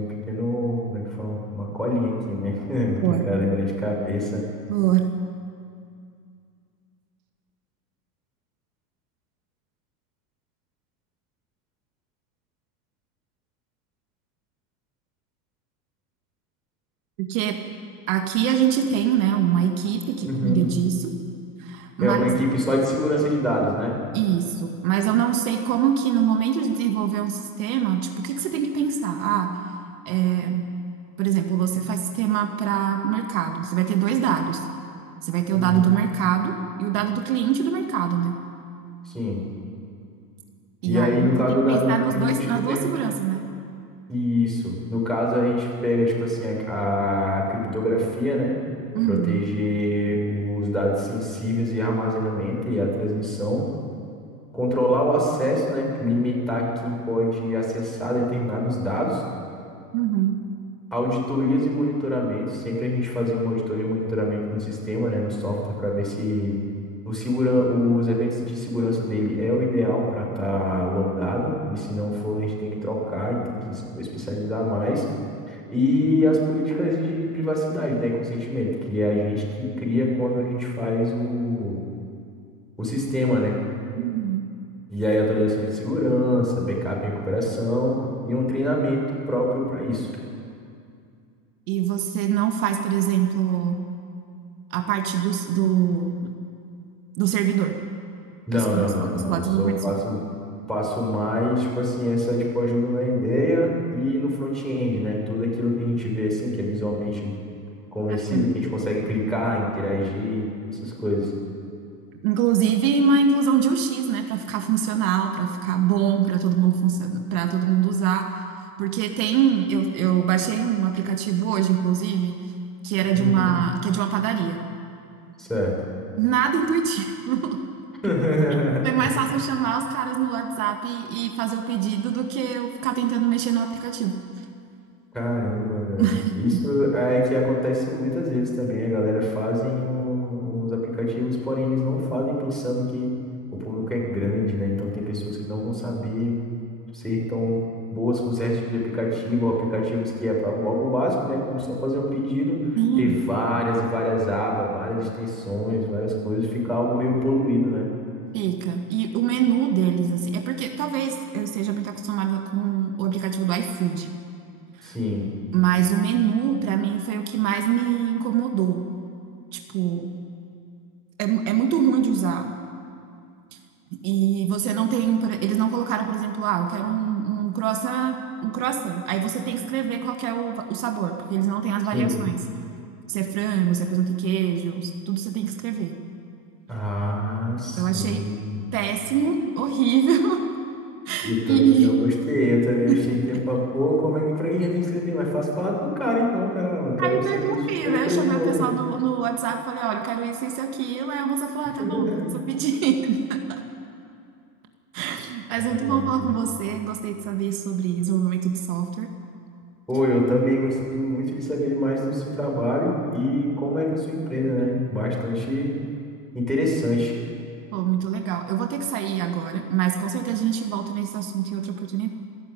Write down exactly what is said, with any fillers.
um pequeno, como é que fala? Uma colinha aqui, né? Que Boa, pra lembrar de cabeça. boa. Porque aqui a gente tem, né, uma equipe que cuida Uhum. disso, É uma mas equipe só de segurança de dados, né? isso, mas eu não sei como que no momento de desenvolver um sistema, tipo, o que que você tem que pensar? Ah, é, por exemplo, você faz sistema para mercado, você vai ter dois dados. Você vai ter o dado do Uhum. mercado e o dado do cliente do mercado, né? Sim. E E aí, aí, no você tem caso que do dado do pensar nos cliente, dois, a nas gente duas tem. seguranças, né? Isso. No caso, a gente pega, tipo assim, a, a criptografia, né? Uhum. Proteger os dados sensíveis e armazenamento e a transmissão. Controlar o acesso, né? Limitar quem pode acessar determinados dados. Uhum. Auditorias e monitoramento. Sempre a gente fazia uma auditoria e monitoramento no sistema, né? No software, para ver se o segura, os eventos de segurança dele é o ideal para estar logado. E se não for, a gente tem que trocar, tem que se especializar mais. E as políticas de privacidade, né? E consentimento, que é a gente que cria quando a gente faz o, o sistema, né? Uhum. E aí, atualização de segurança, backup e recuperação e um treinamento próprio para isso. E você não faz, por exemplo, a parte do, do, do servidor. Os, Não, não, não, os não. Eu códigos só open source. faço, faço mais, tipo assim, essa tipo ajuda na ideia e no front-end, né? Tudo aquilo que a gente vê, assim, que é visualmente conversível, que a gente consegue clicar, interagir, essas coisas. Inclusive uma inclusão de U X, né, para ficar funcional, para ficar bom, para todo mundo funcionar, para todo mundo usar, porque tem, eu, eu baixei um aplicativo hoje, inclusive, que era de uma, Uhum. que é de uma padaria. Certo. Nada intuitivo. É mais fácil chamar os caras no WhatsApp e, e fazer o pedido do que eu ficar tentando mexer no aplicativo. Caramba, velho. Isso é que acontece muitas vezes também. A galera fazem um- uns aplicativos, porém eles não fazem pensando que o público é grande, né? Então tem pessoas que não vão saber ser tão boas com certos tipos de aplicativo, ou aplicativos que é para algo básico, né? Como só fazer um pedido, ter Sim, várias e várias abas, várias extensões, várias coisas, fica algo meio poluído, né? fica. E o menu deles, assim, é porque talvez eu esteja muito acostumada com o aplicativo do iFood. Sim. Mas o menu, pra mim, foi o que mais me incomodou. Tipo, é, mu- é muito ruim de usar. E você não tem. por- Eles não colocaram, por exemplo, ah, eu quero um, um croissant, um croissant. Aí você tem que escrever qual que é o, o sabor, porque eles não têm as Sim. variações. Se é frango, se é presunto e queijo, tudo você tem que escrever. Ah, Eu achei sim. péssimo, horrível. Eu também não E gostei, eu também achei que ia falar, pô, como é que pra quem já tem que escrever? Mais fácil falar com o cara, então, cara, eu aí quero saber o que que interrompi, você né? Eu quer chamei o pessoal no, no WhatsApp e falei, olha, eu quero isso, isso e aquilo. Aí a moça falou, ah, tá bom, vou fazer seu pedido. Mas muito bom falar com você. Gostei de saber sobre desenvolvimento de software. Pô, eu também gostaria muito de saber mais do seu trabalho e como é que é a sua empresa, né? Bastante interessante. Pô, muito legal. Eu vou ter que sair agora, mas com certeza a gente volta nesse assunto em outra oportunidade.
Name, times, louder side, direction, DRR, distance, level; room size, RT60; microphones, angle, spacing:
voice 1, 0.0-4.4 20.2-20.6 22.0-24.0 35.5-35.9 39.0-39.4 40.9-42.8 44.1-48.6 49.0-53.7 54.5-59.2 60.9-66.6 67.0-75.0 75.5-81.8 82.8-83.5 84.9-88.0 88.2-90.1 98.5-100.2 100.7-107.3 107.9-110.5 110.8-111.3 123.1-123.5 125.4-125.7 128.0-129.2 135.1-143.2 143.5-146.4 146.9-147.6 147.9-157.9 164.8-165.3 181.9-182.2 186.7-188.8 191.2-198.7 201.8-202.3 205.6-206.3 209.9-215.8 216.3-217.1, left 1 dB, ahead, -3 dB, 6.2 m, -24 dB
voice 2, 4.7-5.1 17.2-17.6 18.1-21.1 21.6-22.4 24.1-29.6 30.1-30.7 31.2-34.6 35.2-38.4 40.8-43.4 48.9-49.4 59.9-60.4 84.0-84.4 91.7-93.8 94.7-96.3 97.2-97.8 98.5-100.0 108.3-108.5 112.2-118.3 118.8-122.4 122.8-124.6 126.2-127.6 128.8-134.1 136.0-136.6 152.8-153.2 158.3-164.1 164.8-164.9 165.5-168.8 169.5-170.1 171.2-172.5 174.0-182.4 183.1-185.9 187.8-188.2 188.7-190.4 191.1-191.9 192.9-193.2 197.0-202.1 202.5-203.6 204.9-209.1 217.7-222.1, right 9 dB, 60° right, 4 dB, 2.2 m, -24 dB
27.5 x 14.0 x 9.5 m, 2.4 s
supercardioid pair, 145°, 46 cm